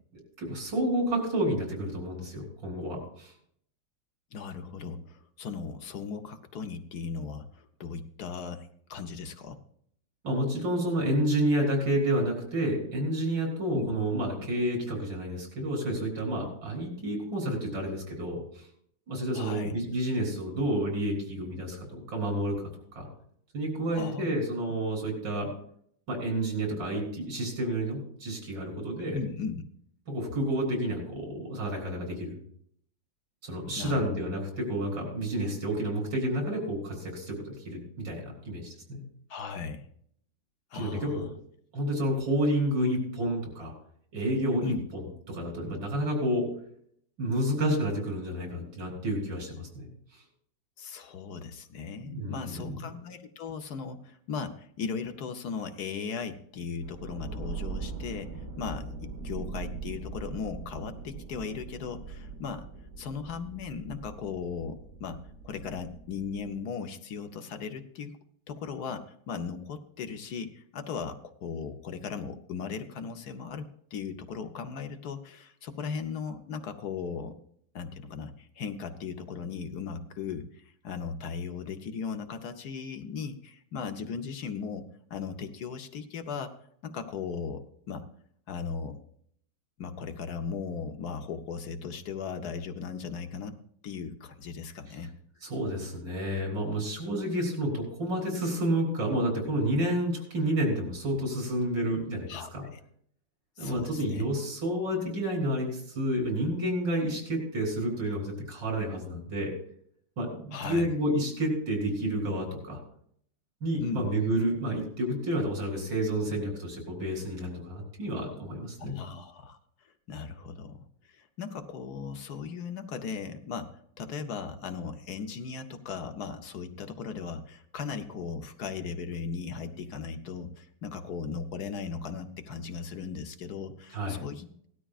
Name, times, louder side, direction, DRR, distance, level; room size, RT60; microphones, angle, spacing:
voice 1, 0.4-3.3 10.2-18.6 19.1-22.6 22.9-23.1 23.5-25.5 26.1-29.2 30.1-32.4 33.4-39.0 40.7-41.3 41.7-43.7 44.1-44.7 45.3-46.5 47.2-49.9 52.0-52.8 95.4-102.7 103.6-109.5 110.2-112.8 113.6-118.9 133.9-134.2, right 1 dB, 75° right, 0 dB, 4.1 m, -30 dB
voice 2, 4.3-9.6 13.7-13.9 19.3-19.7 24.0-24.4 29.1-29.6 33.8-34.2 39.3-39.9 40.7-41.3 44.6-44.8 50.8-58.3 58.6-58.9 59.2-62.7 63.0-65.2 65.4-68.2 68.5-77.3 77.7-86.5 86.8-88.0 88.5-89.0 89.8-93.6 93.8-95.1 102.3-102.8 103.6-104.3 110.5-110.9 113.8-114.1 118.8-120.9 121.1-134.5, left 5 dB, 65° left, 7 dB, 1.2 m, -37 dB
sound 1, 56.8-66.6, right 5 dB, 35° right, 1.4 m, -41 dB
17.5 x 12.5 x 2.4 m, 0.66 s
omnidirectional pair, 2.0 m